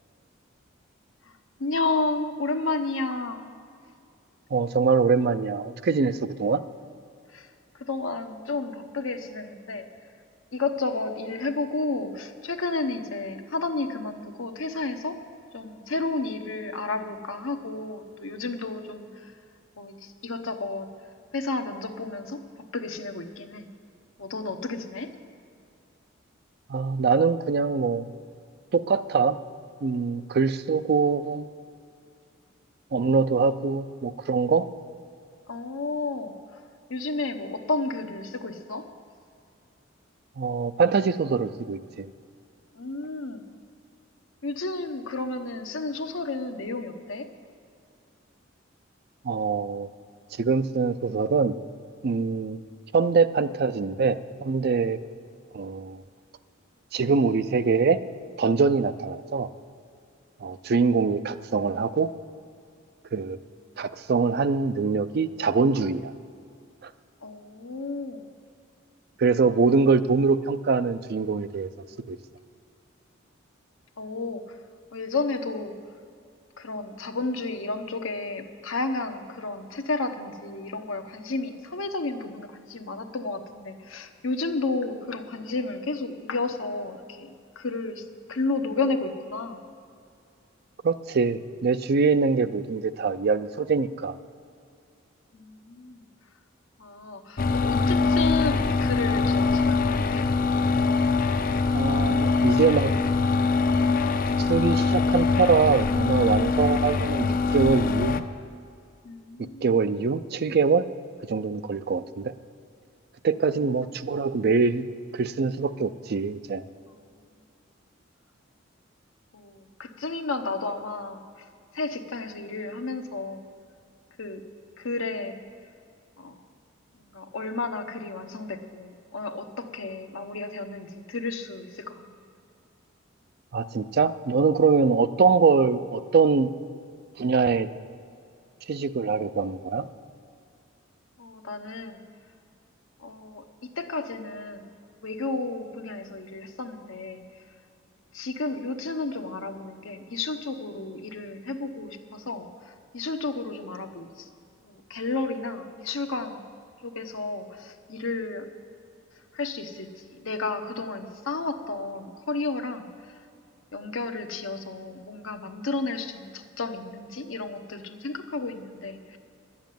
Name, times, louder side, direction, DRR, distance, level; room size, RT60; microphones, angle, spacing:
voice 1, 1.6-3.4 7.3-7.5 7.7-9.9 10.5-15.2 15.5-19.3 19.8-20.9 21.3-22.4 22.7-23.7 24.2-25.1 35.5-36.3 36.9-38.8 42.7-43.4 44.4-47.3 67.2-68.3 74.0-74.4 74.9-75.7 76.6-89.6 95.3-96.0 96.8-100.3 109.0-109.9 113.6-113.8 116.9-117.0 119.3-121.2 121.7-123.4 124.2-124.4 124.8-125.4 126.2-126.4 127.0-132.2 141.2-142.0 143.0-143.4 143.8-144.7 145.0-147.2 148.1-154.3 154.6-156.4 156.8-158.5 159.3-162.9 163.7-169.2, left 3 dB, 85° left, 6 dB, 0.9 m, -32 dB
voice 2, 4.5-6.6 26.7-28.1 28.7-29.4 29.8-31.5 32.9-34.7 40.4-42.1 49.2-49.9 50.4-51.5 52.0-52.6 52.9-55.0 55.5-56.0 56.9-58.0 58.4-59.5 60.4-62.1 63.1-63.4 63.8-66.1 66.8-66.9 69.2-71.7 72.1-72.2 90.8-94.1 101.7-102.9 104.4-108.2 109.6-110.9 111.3-112.3 113.2-114.9 115.1-116.6 133.5-136.5 137.2-137.7 138.7-139.9, right 5 dB, 50° right, 13 dB, 0.4 m, -23 dB
sound 1, 97.4-108.2, left 4 dB, 45° left, 0.5 m, -23 dB
11.5 x 7.2 x 9.1 m, 2.4 s
head